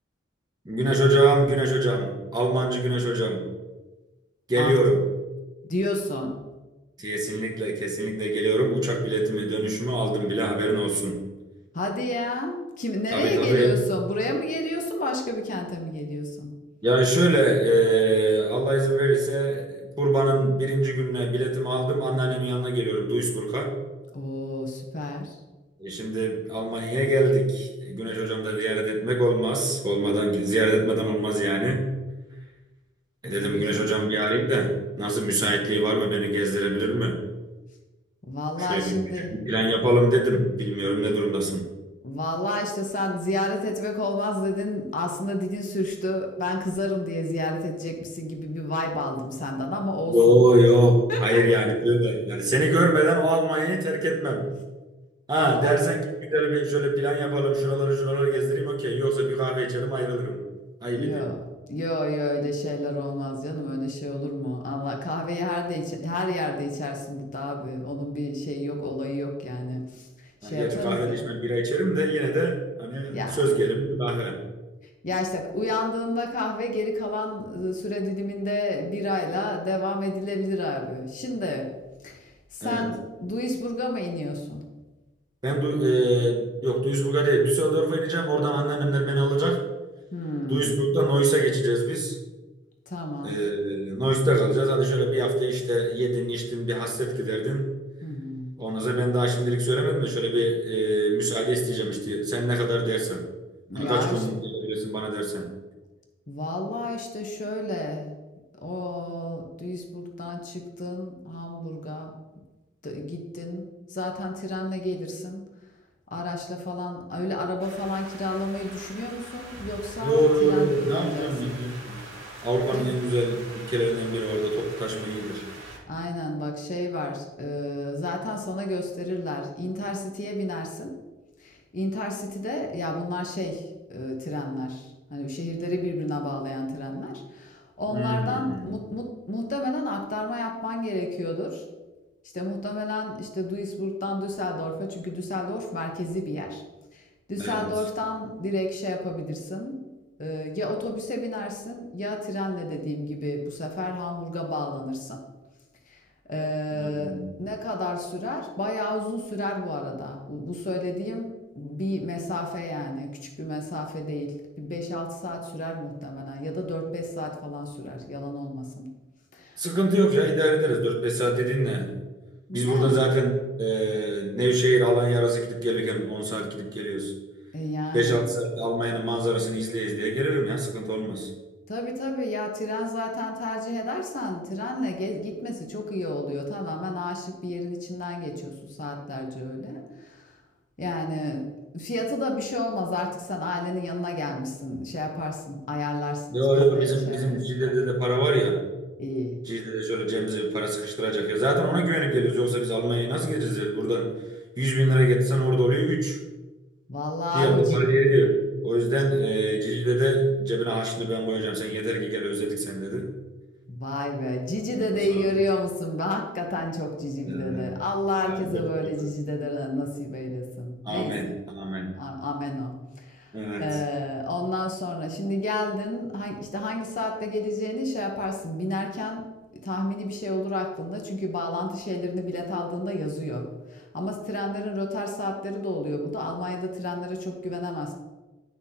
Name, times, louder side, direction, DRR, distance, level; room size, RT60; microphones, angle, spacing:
voice 1, 0.6-3.5 4.5-5.0 7.0-11.2 13.1-13.7 16.8-23.7 25.8-31.9 33.2-37.2 38.6-39.0 39.3-41.7 50.1-54.5 55.3-56.0 56.3-60.4 60.8-61.2 70.4-74.4 82.6-82.9 85.4-89.6 90.5-92.2 93.2-97.7 98.6-103.2 103.7-105.5 120.0-122.1 122.4-125.4 137.9-138.7 147.4-147.7 156.7-157.3 169.6-171.9 172.5-177.1 177.9-181.3 196.3-198.6 199.5-204.1 204.6-206.2 207.3-208.4 208.6-213.1 214.8-215.2 217.3-217.7 218.2-218.9 220.9-221.9 223.3-223.7, right 1 dB, 20° right, 0 dB, 1.1 m, -24 dB
voice 2, 5.7-6.4 11.7-16.5 24.1-25.4 33.4-33.8 38.3-39.3 42.0-50.4 51.1-51.4 55.4-55.8 60.9-61.4 61.7-71.3 73.1-73.4 75.0-81.7 82.0-84.6 90.1-90.8 92.9-93.4 98.0-98.5 103.7-104.2 106.3-108.2 108.6-112.1 112.8-115.4 116.1-121.5 122.7-122.9 125.9-130.9 131.4-133.6 133.9-141.6 142.3-146.6 146.9-147.0 147.3-149.9 150.2-155.2 155.9-156.0 156.3-163.1 163.4-168.9 169.3-169.6 172.5-173.0 177.5-178.3 181.7-190.3 190.8-191.5 191.7-197.4 199.0-199.4 206.9-207.8 213.7-221.2 222.0-229.3 229.6-237.9, left 1 dB, 40° left, 2 dB, 0.9 m, -30 dB
sound 1, 117.6-125.8, right 2 dB, 85° right, 2.5 m, -43 dB
10.0 x 6.1 x 2.8 m, 1.1 s
head